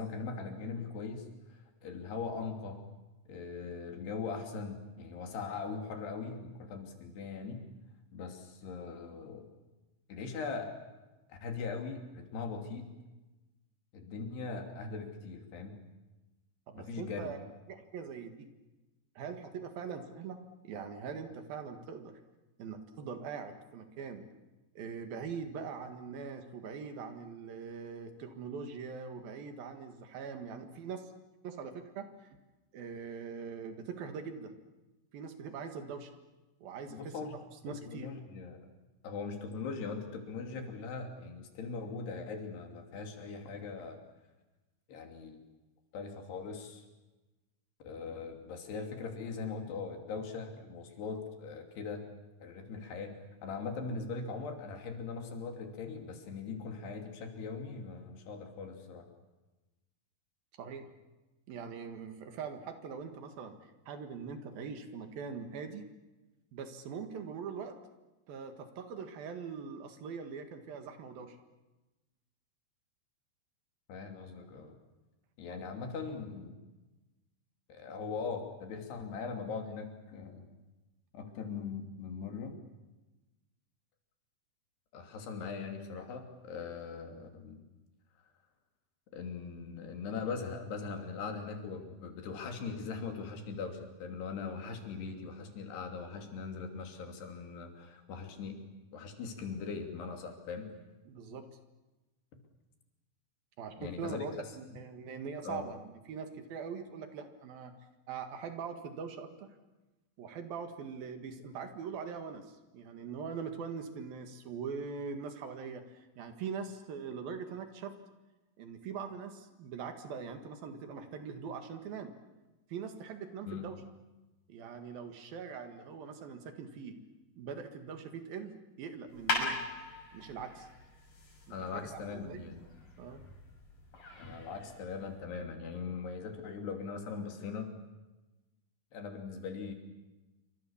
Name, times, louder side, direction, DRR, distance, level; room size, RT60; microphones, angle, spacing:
voice 1, 0.0-2.8 3.3-7.6 8.1-9.5 10.1-10.7 11.3-12.9 13.9-15.7 16.8-17.3 36.9-37.3 37.7-38.6 39.0-44.0 44.9-45.4 45.9-46.8 47.8-52.0 52.4-53.1 53.4-59.1 73.9-74.7 75.4-76.5 77.7-80.5 81.1-82.5 84.9-87.6 89.1-98.6 98.9-100.7 103.8-104.3 104.7-104.8 105.4-105.6 123.5-123.7 131.5-132.6 134.2-137.7 138.9-139.7, left 5 dB, 80° left, 4 dB, 4.9 m, -40 dB
voice 2, 16.7-17.4 17.7-18.5 19.2-22.2 22.6-24.3 24.7-31.1 31.4-32.4 32.7-34.5 35.1-36.1 36.6-37.2 37.6-38.1 60.6-60.9 61.5-65.9 66.5-67.8 68.3-71.4 101.1-101.5 103.6-107.7 108.1-109.5 110.2-118.0 118.6-122.1 122.7-123.8 124.5-127.0 127.4-129.6 130.1-130.7 131.5-132.4 133.0-133.2, right 6 dB, 65° right, 7 dB, 3.4 m, -42 dB
sound 1, 129.1-135.2, left 3 dB, 55° left, 7.6 m, -40 dB
27.0 x 25.0 x 7.2 m, 1.1 s
omnidirectional pair, 4.7 m